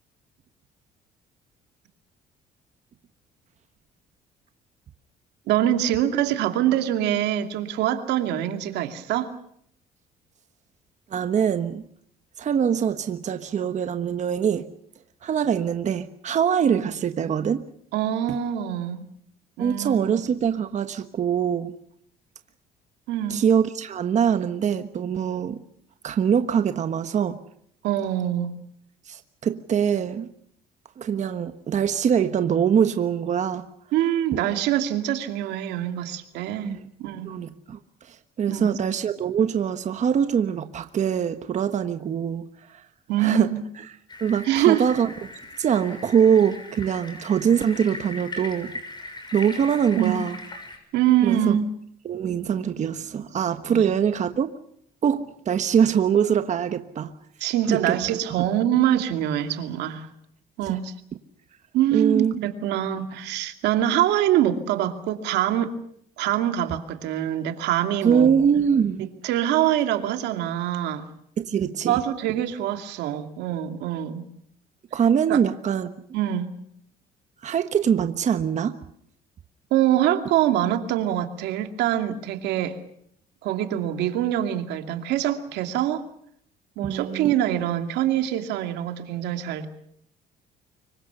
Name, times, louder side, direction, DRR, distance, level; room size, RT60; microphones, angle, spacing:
voice 1, 5.5-9.3 17.9-19.1 19.6-20.2 23.1-23.4 27.8-28.5 33.9-37.3 38.5-38.7 43.1-43.6 44.4-44.9 50.0-50.2 50.9-51.6 53.7-53.9 57.4-60.1 60.6-60.9 61.7-65.7 66.2-68.4 69.0-71.1 71.9-74.2 75.3-75.4 76.1-76.5 79.7-82.8 83.4-86.0 86.8-89.7, right 11 dB, 85° right, 7 dB, 2.5 m, -24 dB
voice 2, 11.1-11.8 12.4-14.7 15.2-17.7 19.6-21.7 23.3-25.6 26.0-27.4 29.1-30.3 31.0-33.6 36.6-36.9 37.2-42.8 43.2-43.5 44.2-45.1 45.6-48.7 49.3-50.4 51.2-51.6 52.0-54.5 55.0-57.1 57.7-58.0 60.6-60.8 61.9-62.4 68.0-69.1 71.4-72.0 74.9-75.9 77.4-78.8 86.8-87.3, right 8 dB, 45° right, 9 dB, 1.3 m, -23 dB
sound 1, 44.1-50.8, left 2 dB, 25° left, 6.8 m, -39 dB
25.5 x 24.0 x 6.9 m, 0.67 s
cardioid pair, 110°, 17 cm